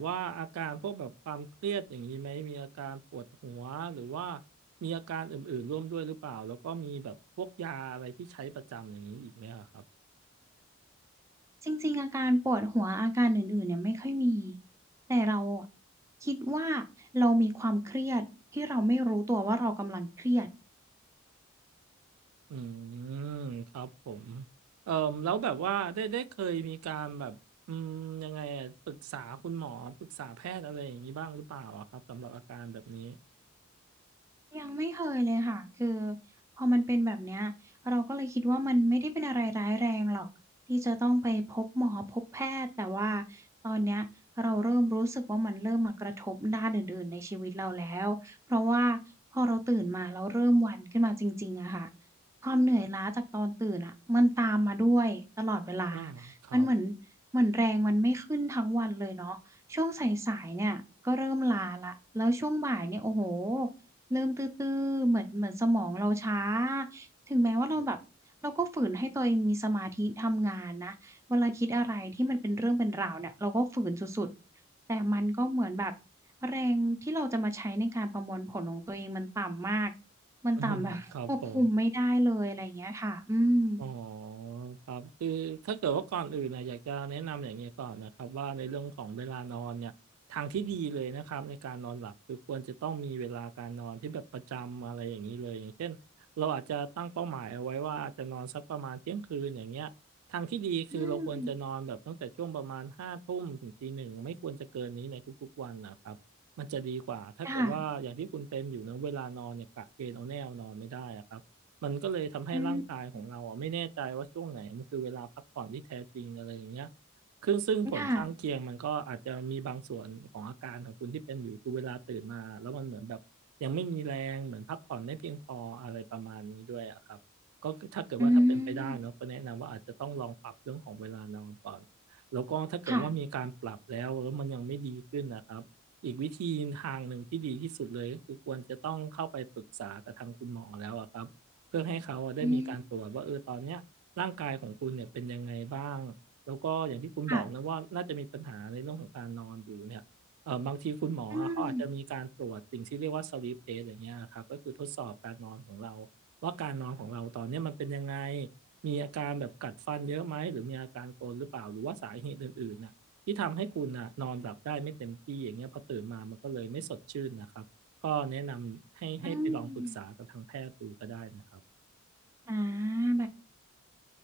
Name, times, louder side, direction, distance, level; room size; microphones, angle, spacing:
voice 1, 0.0-4.4 4.8-9.8 22.5-24.4 24.9-27.4 27.7-33.2 55.9-56.7 80.6-81.7 83.8-89.9 90.3-96.0 96.4-99.9 100.3-106.2 106.6-111.4 111.8-115.3 115.6-116.9 117.4-123.2 123.6-127.2 127.6-131.9 132.1-135.6 136.0-141.3 141.7-143.8 144.2-146.1 146.5-150.0 150.5-156.1 156.4-158.5 158.8-162.9 163.3-167.6 168.0-171.6, right 7 dB, 90° right, 0.3 m, -37 dB
voice 2, 11.6-14.6 15.1-15.6 16.2-18.2 18.5-20.5 34.5-36.2 36.6-37.5 37.8-40.3 40.7-44.1 44.4-49.0 49.3-51.9 52.4-56.9 57.3-59.4 59.7-63.7 64.1-68.0 68.4-74.3 74.9-75.9 76.4-79.9 80.4-81.0 81.3-83.8 100.9-101.5 107.4-107.8 112.5-112.8 117.9-118.2 128.2-129.0 132.9-133.1 142.4-142.8 147.3-147.4 151.3-151.8 169.2-170.0 172.5-173.3, right 1 dB, 15° right, 0.3 m, -29 dB
3.3 x 3.2 x 4.1 m
head